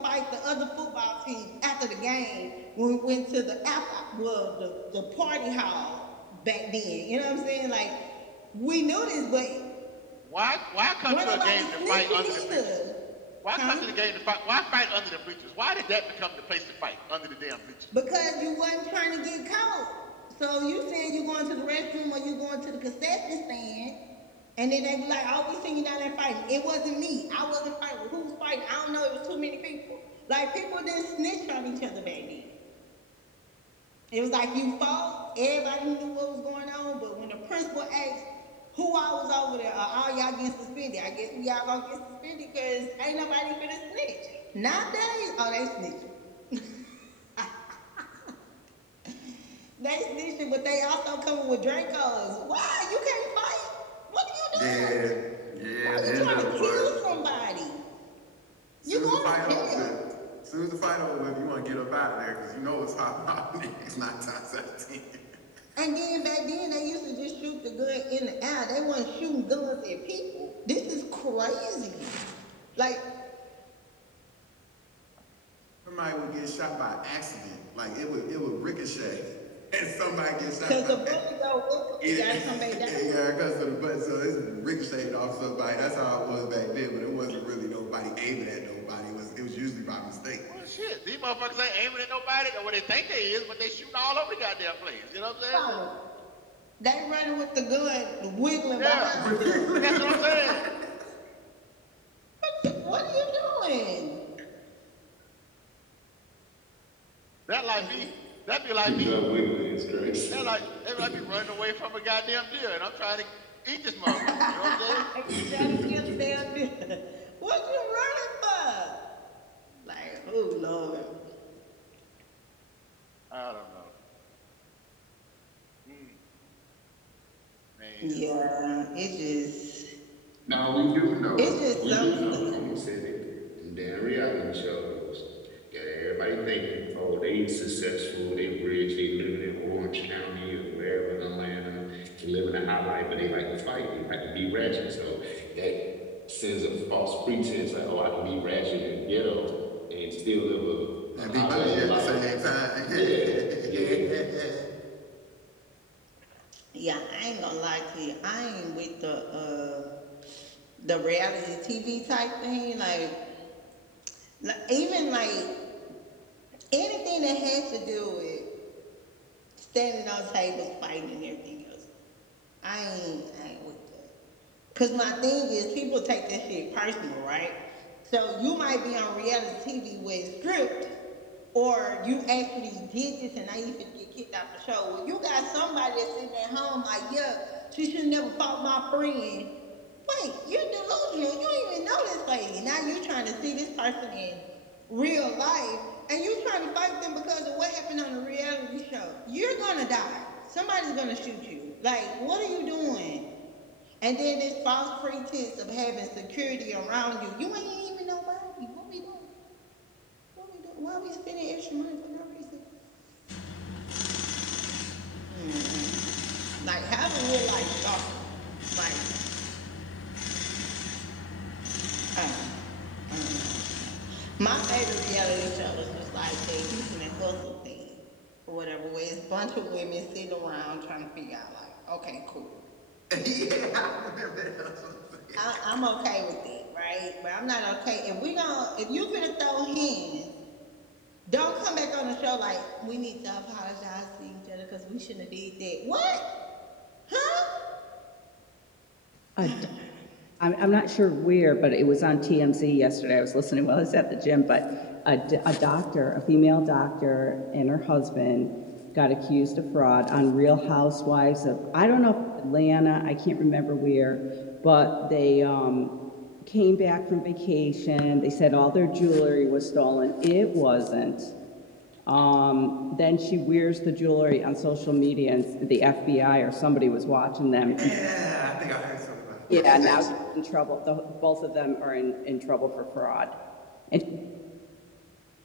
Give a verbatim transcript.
fight the other football team after the game when we went to the after, well, the, the party hall back then. You know what I'm saying? Like, we knew this, but why why come to a game to fight under the bleachers? Why huh? come to the game to fight? Why fight under the bleachers? Why did that become the place to fight under the damn bleachers? Because you wasn't trying to get caught. So you saying you going to the restroom or you going to the concession stand, and then they be like, "Oh, we seen you down there fighting." It wasn't me. I wasn't fighting. Who was fighting? I don't know. It was too many people. Like, people didn't snitch on each other back then. It was like you fought. Everybody knew what was going on. But when the principal asked who all was over there, or all y'all getting suspended, I guess we all gonna get suspended because ain't nobody finna snitch. Nowadays, oh, they snitching. They snitching, but they also coming with Dracos. Why? You can't fight? What are you doing? Yeah, yeah. Why you trying to kill somebody? You gonna kill him. As soon as the fight over with, you want to get up out of there because you know it's hot out niggas nine times out of ten. And then back then, they used to just shoot the gun in the air. They wasn't shooting guns at people. This is crazy. Like, somebody would get shot by accident. Like, it would it would ricochet. And somebody gets shot by accident. Because the bullet go up, you gotta come back down. Yeah, because of the bullet, so it's ricocheted off somebody. That's how it was back then, but it wasn't really nobody aiming at nobody. It was, it was usually by mistake. Well, shit, these motherfuckers ain't aiming at nobody, or what they think they is, but they shooting all over the goddamn place. You know what I'm saying? Oh, they running with the gun, wiggling yeah. behind. That's what I'm saying. What, what are you doing? That like me. That'd be like me. That like, that'd be like me running away from a goddamn deer, and I'm trying to eat this motherfucker. You know what I'm saying? You trying to kill the damn deer. What you running for? Like, oh Lord. I don't know. Mm. Man. Yeah, it's just. No, we do know. It's just we something. Do know from the city and damn reality shows. Got everybody thinking, oh, they successful, they rich, they living in Orange County or wherever in Atlanta, they living a high life, but they like to fight, they like to be ratchet. So that sends a false pretense like, oh, I can be ratchet in the ghetto and still live a, and be money at the same time. Yeah, yeah. Yeah, I ain't gonna lie to you. I ain't with the uh, the reality T V type thing, like. Like, even like anything that has to do with standing on tables, fighting, and everything else, I ain't, I ain't with that. Cause my thing is, people take that shit personal, right? So you might be on reality T V with a script, or you actually did this and now you finna get kicked out the show. Well, you got somebody that's sitting at home like, yeah, she should never fought my friend. Wait, you're delusional. You don't even know this lady. Now you trying to see this person in real life, and you trying to fight them because of what happened on the reality show. You're gonna die. Somebody's gonna shoot you. Like, what are you doing? And then this false pretense of having security around you. You ain't even nobody. What we doing? What we doing? Why are we spending extra money for no reason? Mm-hmm. Like, have a real life thought. Like, I don't know. I don't know. My favorite reality show was just like the Houston and Hustle thing, or whatever, where it's a bunch of women sitting around trying to figure out, like, okay, cool. Yeah, I remember that. I, I'm okay with it, right? But I'm not okay. If we gonna, if you finna throw hands, don't come back on the show like, we need to apologize to each other because we shouldn't have did that. What? Huh? I I'm not sure where, but it was on T M Z yesterday. I was listening while I was at the gym, but a, a doctor, a female doctor, and her husband got accused of fraud on Real Housewives of, I don't know, Atlanta, I can't remember where, but they um, came back from vacation. They said all their jewelry was stolen. It wasn't. Um, then she wears the jewelry on social media, and the F B I or somebody was watching them. Yeah, I think I heard something. Yeah, now she's in trouble. The, both of them are in, in trouble for fraud. And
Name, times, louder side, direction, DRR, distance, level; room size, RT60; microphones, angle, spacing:
voice 1, 0.0-2.5 2.8-6.1 6.3-8.0 8.5-9.6 11.1-12.9 13.6-13.8 17.9-20.0 20.4-23.9 24.6-30.0 30.3-32.5 34.1-38.2 38.7-46.0 46.5-47.1 47.4-48.4 49.0-53.7 54.1-55.0 55.8-57.8 58.8-60.0 65.8-72.4 72.8-73.0 80.6-83.2 87.3-87.4 95.5-95.9 96.8-99.7 102.4-104.3 107.8-108.1 114.1-119.0 119.8-121.3 128.0-130.0 131.4-132.7 156.5-160.0 160.2-160.5 160.8-163.4 164.4-165.6 166.7-168.5 169.6-171.8 172.6-174.1 174.7-177.6 178.0-181.0 181.5-189.5 190.1-194.4 194.9-203.3 204.0-209.3 210.4-212.6 213.9-214.2 215.3-216.1 216.6-218.3 218.7-219.1 221.9-222.8 223.1-228.0 228.5-232.6 235.4-240.3 241.3-246.3 247.1-247.7 249.4-250.0, right 2 dB, 45° right, 6 dB, 1.3 m, -30 dB
voice 2, 10.2-12.6 13.4-17.9 90.5-95.8 98.8-99.1 99.8-100.7 107.5-108.1 108.5-109.2 110.3-113.2 113.6-114.2 114.5-115.0 119.7-119.9 123.3-123.9 125.9-126.1 127.8-128.2, right 2 dB, 10° right, 9 dB, 1.1 m, -30 dB
voice 3, 54.5-55.2 55.5-56.9 58.8-60.0 60.4-65.0 75.9-79.3 79.7-81.1 82.0-82.5 82.9-90.4 90.7-90.9 99.1-100.2 101.0-101.2 151.2-154.7 233.1-235.6 277.8-280.0, right 1 dB, 85° right, 3 dB, 2.3 m, -30 dB
voice 4, 108.8-110.3 111.4-111.6 115.3-116.2 130.5-131.5 131.8-133.2 133.6-135.3 135.7-145.8 146.3-149.5 149.9-150.9 151.2-152.1 152.9-154.0, right 1 dB, 65° right, 1 dB, 4.3 m, -29 dB
sound 1, 213.3-227.5, left 7 dB, 90° left, 0.8 m, -35 dB
voice 5, 250.4-254.6 255.1-258.5 258.9-262.2 262.4-264.2 264.6-265.9 266.5-271.1 272.1-277.9 279.5-283.3 283.9-284.0, left 2 dB, 50° left, 11 dB, 0.9 m, -23 dB
22.0 x 15.5 x 9.4 m, 2.1 s
head